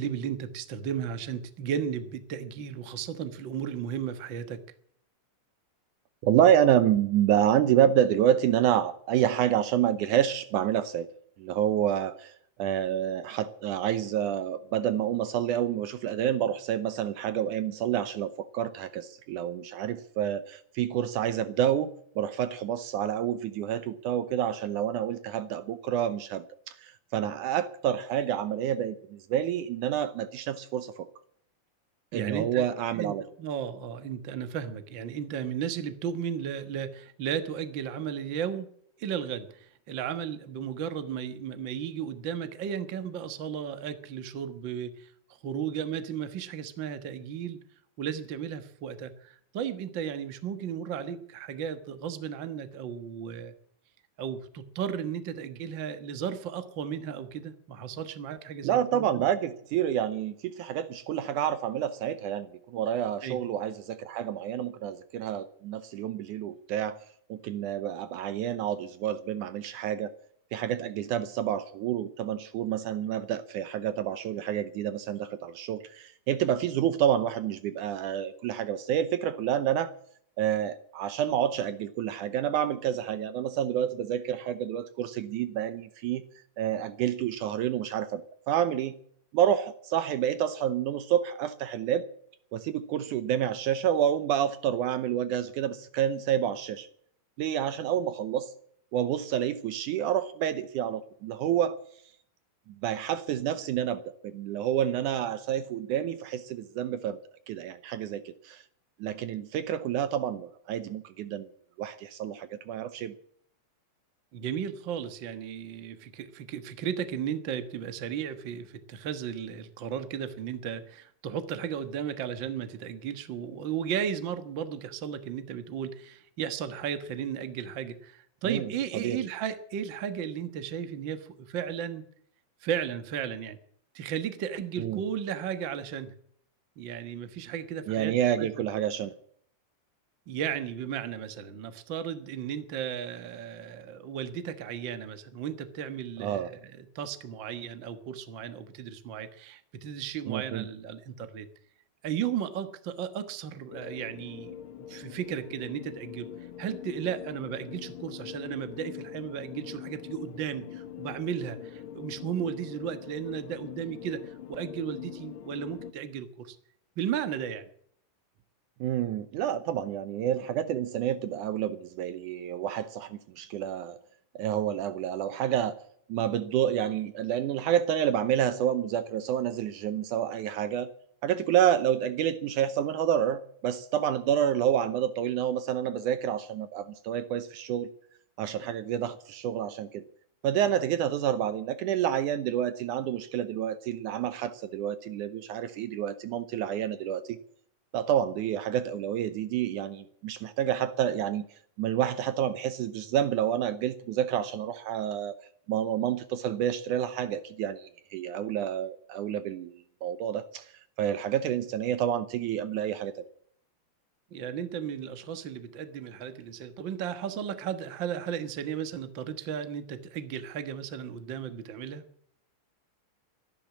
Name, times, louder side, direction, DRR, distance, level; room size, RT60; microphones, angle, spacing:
voice 1, 0.0-4.6 32.1-32.7 32.9-38.7 39.0-45.1 45.4-47.6 48.0-53.5 54.2-59.3 63.2-63.4 114.3-132.0 132.6-133.6 133.9-136.1 136.8-138.6 140.3-151.5 152.0-154.5 154.9-166.6 167.0-167.7 214.3-222.0, right 8 dB, 50° right, 10 dB, 1.5 m, -35 dB
voice 2, 6.2-11.1 11.4-12.3 12.6-31.1 32.1-33.2 58.6-67.0 67.3-70.1 70.5-79.9 80.4-86.2 86.6-88.9 89.3-92.1 92.5-96.9 97.4-98.5 98.9-101.8 102.7-107.2 107.5-108.6 109.0-111.5 111.8-113.1 128.5-129.2 134.8-135.0 137.9-139.1 146.2-146.5 150.3-150.7 168.8-174.0 174.4-175.8 176.1-180.9 181.2-187.9 188.4-190.0 190.4-197.4 197.9-201.5 201.8-205.4 205.7-209.7 210.0-210.7 211.0-213.3, right 10 dB, 75° right, 13 dB, 2.2 m, -28 dB
sound 1, 153.7-165.9, left 10 dB, 70° left, 1.2 m, -43 dB
14.0 x 12.0 x 8.4 m, 0.63 s
omnidirectional pair, 3.8 m